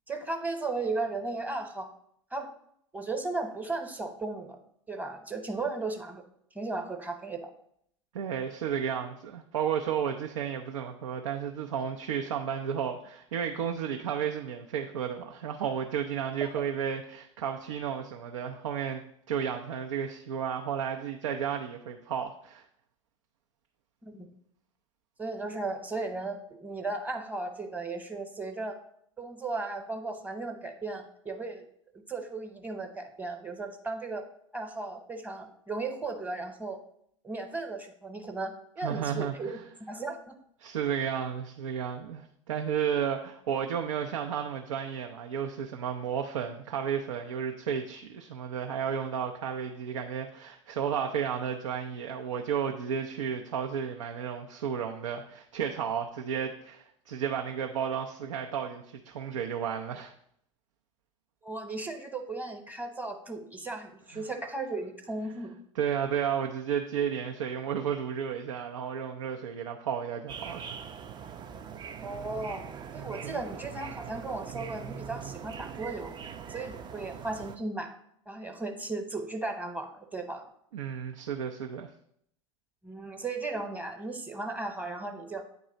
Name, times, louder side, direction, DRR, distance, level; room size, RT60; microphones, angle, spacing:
voice 1, 0.1-1.9 2.3-2.5 2.9-4.6 4.9-6.2 6.5-7.5 16.4-16.7 24.0-24.3 25.2-28.8 29.2-31.6 31.9-34.3 34.5-36.8 37.2-40.3 61.4-65.6 72.0-72.6 72.9-76.2 76.5-77.9 78.3-80.5 82.8-85.4, right 3 dB, 10° right, 4 dB, 1.0 m, -36 dB
voice 2, 8.1-22.6 38.8-39.5 40.6-60.1 64.1-64.3 65.8-70.6 73.2-73.4 80.7-81.9, right 8 dB, 75° right, 3 dB, 0.6 m, -33 dB
sound 1, 70.3-77.6, right 7 dB, 25° right, 0.5 m, -42 dB
9.1 x 3.1 x 3.9 m, 0.69 s
hypercardioid pair, 80°, 16 cm